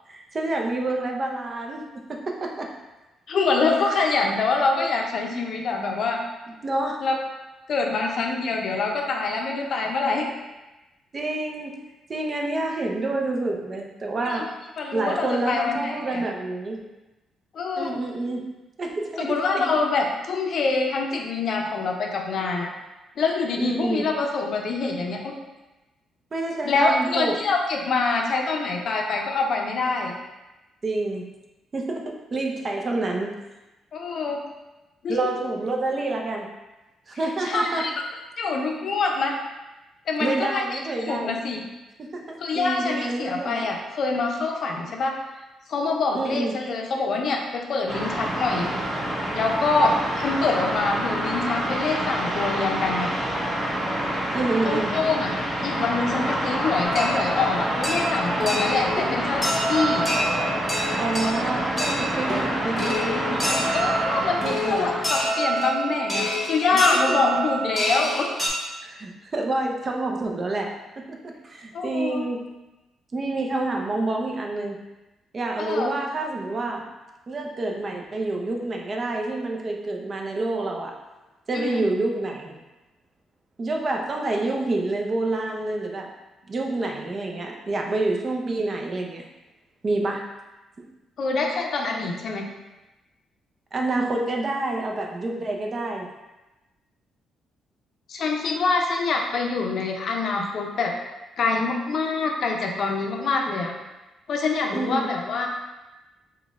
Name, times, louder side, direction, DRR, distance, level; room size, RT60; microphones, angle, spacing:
voice 1, 0.1-2.7 6.5-7.0 11.1-11.8 12.1-14.5 14.9-16.8 17.8-18.5 18.8-19.7 23.6-24.1 26.3-27.4 30.8-31.2 31.7-33.3 35.1-36.5 37.1-37.9 40.2-41.3 42.0-43.7 46.1-46.6 54.3-54.9 61.0-63.7 64.4-65.0 66.7-66.8 68.8-70.7 71.0-72.5 73.1-74.8 75.3-76.8 77.3-80.9 81.5-82.5 83.6-86.1 86.5-89.2 89.8-90.2 90.8-90.9 93.7-96.1 104.7-105.1, right 2 dB, 35° right, 1 dB, 0.5 m, -28 dB
voice 2, 3.3-6.2 7.0-7.2 7.7-10.3 14.2-14.4 14.8-16.2 17.5-18.0 19.2-22.7 23.2-25.3 26.6-30.1 33.9-34.4 35.0-35.2 37.4-37.9 38.4-39.4 40.1-41.6 42.4-45.2 45.7-48.9 49.3-53.1 54.6-60.1 63.7-68.3 71.7-72.3 75.6-75.9 81.5-81.9 91.2-92.5 98.1-101.0 101.4-103.7 104.3-105.5, left 3 dB, 60° left, 2 dB, 0.5 m, -25 dB
sound 1, 47.9-65.3, right 1 dB, 20° right, 0.9 m, -27 dB
sound 2, 56.8-68.5, equal, 5° left, 1.3 m, -27 dB
4.1 x 2.2 x 3.5 m, 1.1 s
cardioid pair, 90°, 0 cm